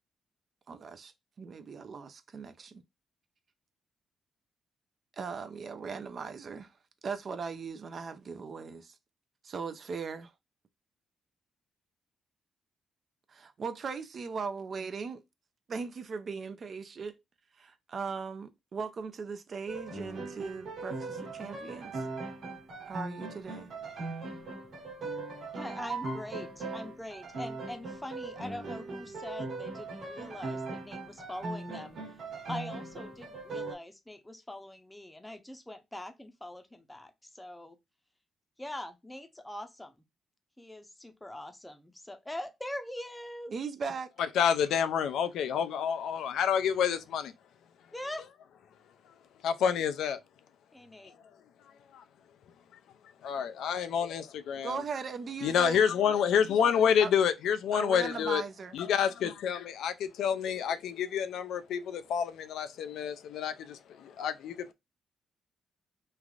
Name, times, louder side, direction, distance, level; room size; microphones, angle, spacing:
voice 1, 0.7-2.8 5.2-6.7 7.0-8.9 9.4-10.3 13.3-15.2 15.7-17.2 17.6-22.0 22.9-23.7 43.5-44.1 54.6-55.8 57.0-57.1 57.7-58.8, right 5 dB, 50° right, 0.5 m, -38 dB
sound 1, 19.7-33.7, right 3 dB, 75° right, 1.2 m, -39 dB
voice 2, 25.5-32.0 32.5-37.8 38.6-39.9 40.6-43.5 47.9-48.2 50.7-51.1, left 1 dB, 10° left, 0.6 m, -43 dB
voice 3, 44.2-47.3 49.4-50.2 51.0-51.1 51.9-52.0 53.2-54.8 55.4-58.4 58.7-64.7, left 8 dB, 85° left, 0.3 m, -28 dB
3.2 x 2.4 x 2.3 m
cardioid pair, 85°, 0 cm